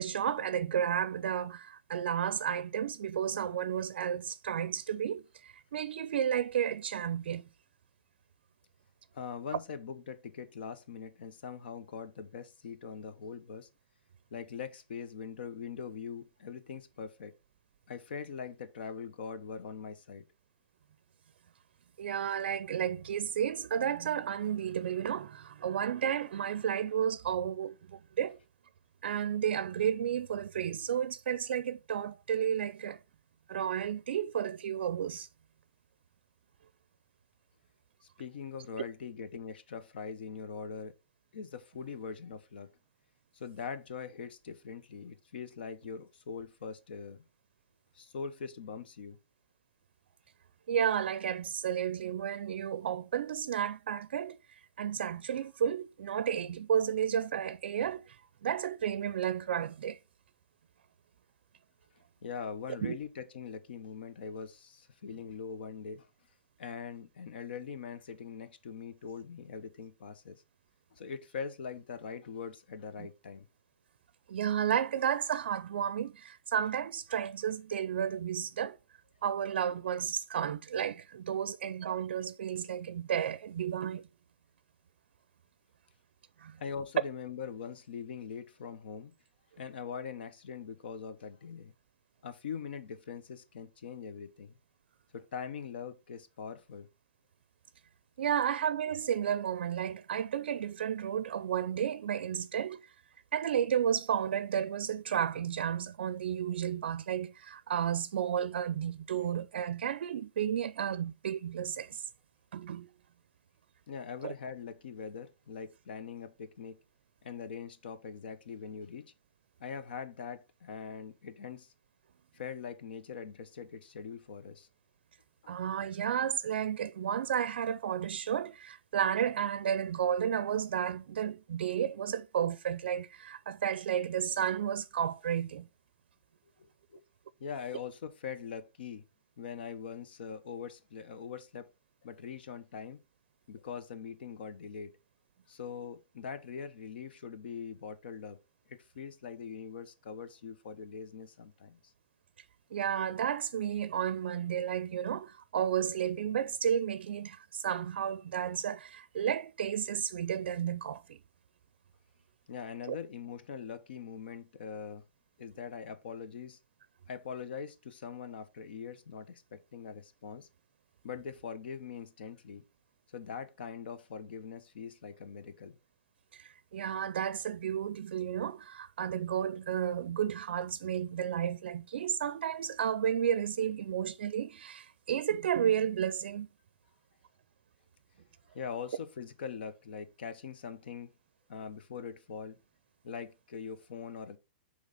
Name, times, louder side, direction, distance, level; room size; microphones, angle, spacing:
voice 1, 0.0-7.5 22.0-28.4 29.0-33.0 33.5-35.3 50.7-60.0 62.8-63.0 73.0-73.1 74.3-78.8 79.2-84.1 86.4-86.6 98.2-103.0 103.3-112.1 112.5-112.9 114.2-114.3 125.5-135.7 152.7-161.2 162.9-163.0 176.3-186.5, right 9 dB, 75° right, 0.4 m, -32 dB
voice 2, 9.1-13.7 14.3-17.3 17.9-20.2 38.2-40.9 41.3-42.7 43.3-47.2 47.9-49.2 62.2-66.1 66.6-70.4 70.9-73.5 86.6-89.1 89.6-91.7 92.2-94.5 95.1-96.9 113.9-116.8 117.2-119.1 119.6-121.7 122.3-124.7 125.4-125.5 136.6-137.0 137.4-139.0 139.4-141.7 142.0-143.0 143.5-144.9 145.5-148.4 148.7-151.9 162.5-165.0 165.4-166.6 167.1-170.5 171.0-172.6 173.1-175.8 188.5-191.1 191.5-192.6 193.0-194.4, left 6 dB, 75° left, 0.9 m, -42 dB
8.3 x 3.2 x 3.9 m
hypercardioid pair, 170°, 6 cm